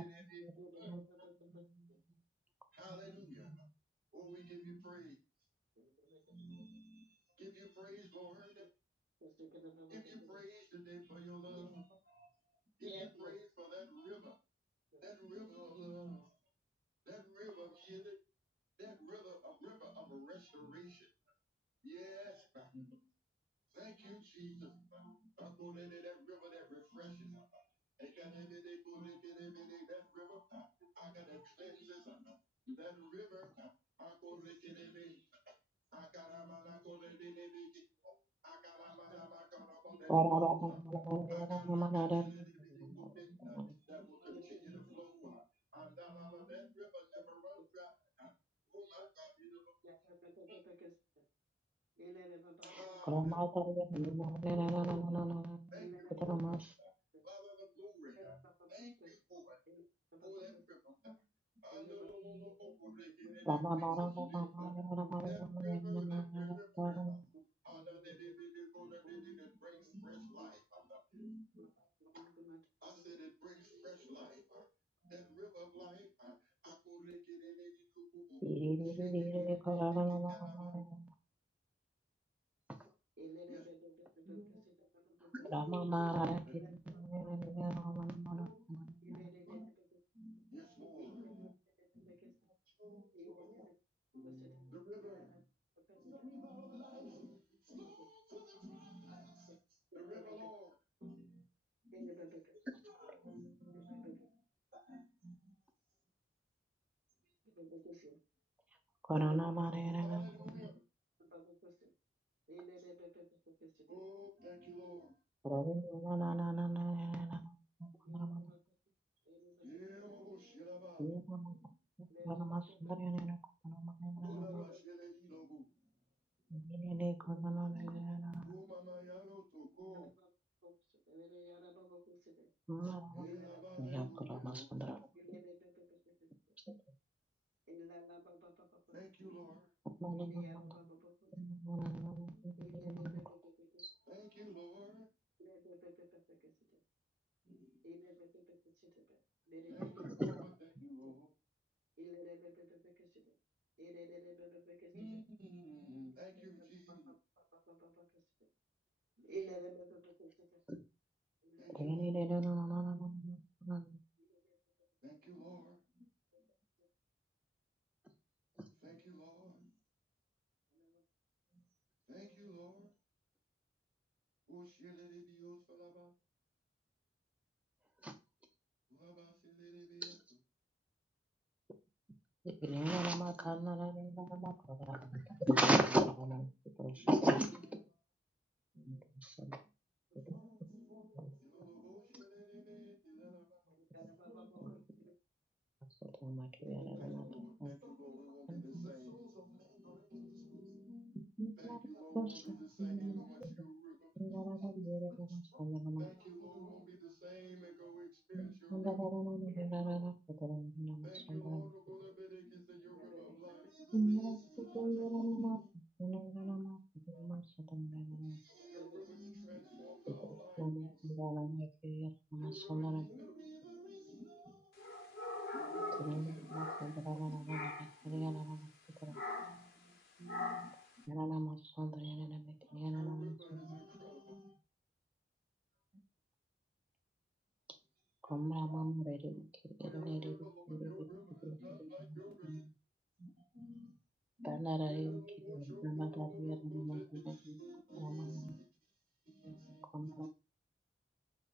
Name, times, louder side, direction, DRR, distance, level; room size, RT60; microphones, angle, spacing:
voice 1, 0.0-0.4 0.8-0.9 2.7-3.7 4.1-5.2 6.3-8.7 9.9-12.3 12.8-14.4 15.0-16.4 17.1-18.2 18.8-21.1 21.8-23.0 23.7-27.7 28.0-32.3 32.7-33.7 34.0-35.6 35.9-40.8 41.3-42.4 42.7-43.6 43.9-45.4 45.7-48.3 48.7-49.7 50.5-50.6 52.6-53.4 54.5-55.1 55.7-56.9 57.2-58.4 58.7-59.6 60.2-61.2 61.6-63.6 64.0-64.7 65.2-67.2 67.6-71.7 72.1-72.3 72.8-74.7 75.0-78.6 78.8-80.8 83.5-83.6 84.2-84.6 85.4-86.6 86.9-87.0 88.4-88.7 89.1-89.7 90.1-91.5 91.9-92.3 92.8-93.7 94.1-95.4 95.9-99.6 99.9-100.7 101.0-101.5 101.8-102.1 102.8-104.3 104.7-105.5 107.2-107.3 110.0-110.8 113.9-115.1 119.6-121.2 121.5-121.8 124.2-125.7 127.7-128.0 128.4-130.1 133.1-134.9 138.9-139.7 142.3-142.5 144.0-145.1 147.4-147.8 149.7-151.3 154.9-157.1 161.6-162.1 165.0-166.1 168.8-169.7 171.5-171.7 172.1-172.9 174.5-176.1 178.9-180.2 182.8-184.3 186.9-187.5 188.7-189.2 190.1-193.6 194.2-194.8 196.9-201.2 201.6-204.7 205.3-205.6 206.0-208.9 211.0-215.7 216.4-216.6 217.1-217.3 218.1-221.1 222.4-225.1 225.5-226.4 227.3-227.4 228.0-228.4 229.1-230.7 232.6-234.6 235.9-236.0 238.2-238.9 239.8-242.6 243.2-243.9 244.4-248.7 249.2-250.3, right 1 dB, 55° right, 0 dB, 1.1 m, -54 dB
voice 2, 0.6-1.6 5.8-6.3 9.2-10.4 12.8-13.3 14.9-15.0 41.3-41.7 44.3-44.4 49.8-51.2 52.0-53.0 54.0-54.1 55.7-56.5 57.1-57.2 58.2-58.7 59.0-59.1 59.7-59.8 60.1-60.6 61.7-62.1 63.2-63.3 64.4-64.7 65.0-65.1 67.7-68.1 70.4-70.5 71.6-71.7 72.0-73.3 79.2-79.5 83.2-84.4 84.8-85.4 86.5-86.7 87.2-87.8 89.0-89.8 90.9-91.1 92.1-92.3 93.1-93.7 94.2-94.6 95.0-95.4 95.9-96.3 97.2-97.3 97.8-98.1 100.1-100.3 101.9-102.7 103.7-104.3 107.4-108.2 109.1-109.8 111.3-111.9 112.5-113.3 113.6-114.0 114.8-115.0 116.3-116.5 118.0-118.6 119.2-119.8 122.1-122.8 124.3-124.8 127.3-128.1 129.9-130.1 130.6-130.7 131.1-132.5 133.2-133.7 135.1-136.0 137.7-138.7 139.3-139.4 140.1-141.3 142.6-143.8 145.4-146.8 147.8-149.2 149.5-150.2 152.0-153.3 153.8-155.2 156.1-156.7 157.1-157.2 157.7-158.0 159.2-160.6 161.4-162.0 164.2-164.6 166.3-166.4 168.8-168.9 170.7-171.0 193.6-195.1 196.6-197.4 209.5-210.1 212.9-213.4 214.8-215.0 218.5-219.0 225.6-226.1, right 1 dB, 85° right, -5 dB, 1.0 m, -56 dB
voice 3, 40.1-42.5 42.8-43.1 43.5-43.7 52.7-55.9 56.2-56.6 63.5-67.2 78.4-81.1 82.8-82.9 85.3-89.3 109.1-110.6 115.4-118.5 121.0-121.5 122.0-123.4 123.6-124.7 126.5-128.5 132.7-133.2 133.8-135.0 136.7-136.8 140.0-140.8 141.4-143.2 143.8-143.9 149.8-150.4 160.7-160.8 161.7-164.0 178.0-178.1 182.4-186.5 186.8-187.5 188.9-189.0 189.2-189.6 190.3-190.4 191.2-191.3 194.6-194.7 196.0-197.2 197.6-197.7 198.5-198.9 201.2-201.8 202.1-203.5 204.2-206.1 208.3-210.1 210.4-211.7 213.9-215.6 216.0-216.8 217.1-217.4 217.7-218.4 220.1-220.2 220.6-223.1 226.0-228.7 229.0-229.2 231.1-233.3 238.3-239.5 239.8-240.3 240.7-240.9 241.4-242.2 242.5-242.6 244.4-245.2 245.5-247.6 248.0-248.6 249.9-250.3, right 1 dB, 10° right, 5 dB, 0.4 m, -39 dB
sound 1, 224.8-227.2 227.5-228.0 229.1-229.7 230.3-230.9, left 2 dB, 60° left, 0.6 m, -43 dB
4.9 x 2.2 x 2.4 m, 0.28 s
head